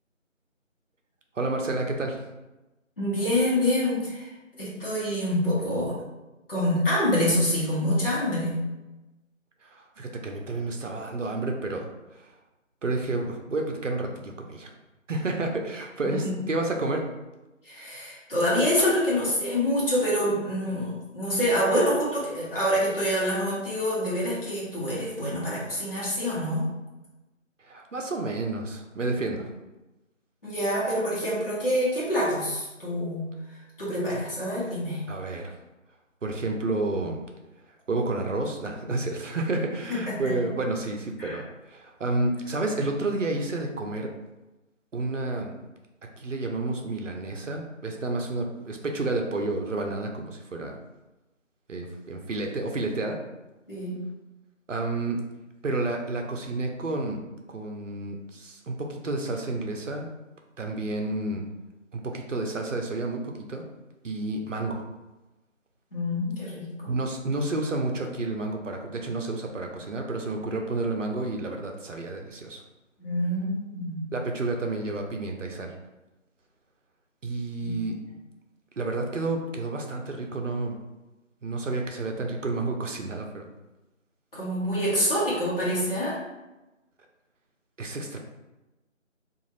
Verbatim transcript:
Hola Marcela, ¿qué tal? Bien, bien. Estoy un poco con hambre, eso sí, con mucha hambre. Fíjate que a mí también me estaba dando hambre, pero, pero dije, voy a platicar un ratillo con mi hija. Pues, ¿qué vas a comer? Todavía eso es lo que no sé mucho, pero mm, no sé. Ah, bueno, justo que- ahora que estoy hablando contigo, de veras que tú eres bueno para cocinar, ¿sí o no? Más o menos, me defiendo. Ya, pero por ejemplo, ¿qué, qué platos tú, tú preparas? A ver, dime. A ver, por ejemplo, huevo con arroz. No, no es cierto. Hue- Bueno, sí, sí, pero... am, ¿sabes? El otro día hice de comer una... Aquí le llamamos milanesa. Es nada más una... Es pechuga de pollo rebanada como si fuera eh, en filete o fileteada. Sí. Am, pero la, la cociné con, con s- un poquito de salsa inglesa, también un poquito de salsa de soya, muy poquito, y mango. Mm, qué rico. No, s- no se usa mucho aquí el mango para, co- de hecho no se usa para cocinar, pero se me ocurrió ponerle mango y la verdad sabía delicioso. Mm, La pechuga también lleva pimienta y sal. Y la verdad quedó, quedó bastante rico, no, no sabía que se veía tan rico el mango cocinado, pero como muy exótico parece, ¿eh? es extra.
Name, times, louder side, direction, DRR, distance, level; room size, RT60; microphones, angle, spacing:
voice 1, 1.4-2.2 9.6-11.9 12.1-12.3 12.8-14.7 15.1-17.0 27.6-29.5 35.1-35.5 36.2-37.2 37.9-44.1 44.9-45.5 46.2-50.8 51.7-53.2 54.7-55.2 55.6-57.2 57.5-60.1 60.6-61.4 61.9-63.6 64.0-64.8 66.9-72.6 74.1-75.7 77.2-78.0 78.8-80.8 81.4-83.4 87.8-88.2, right 2 dB, 70° right, 2 dB, 0.6 m, -30 dB
voice 2, 3.0-4.3 4.6-5.9 6.5-8.6 16.0-16.3 17.7-26.6 30.4-33.3 33.8-35.0 39.9-40.3 41.2-41.3 53.7-54.0 65.9-66.9 73.0-74.0 77.6-77.8 84.3-86.2, equal, 45° left, -9 dB, 1.0 m, -26 dB
2.8 x 2.5 x 3.0 m, 1.0 s
figure-of-eight pair, 175°, 39 cm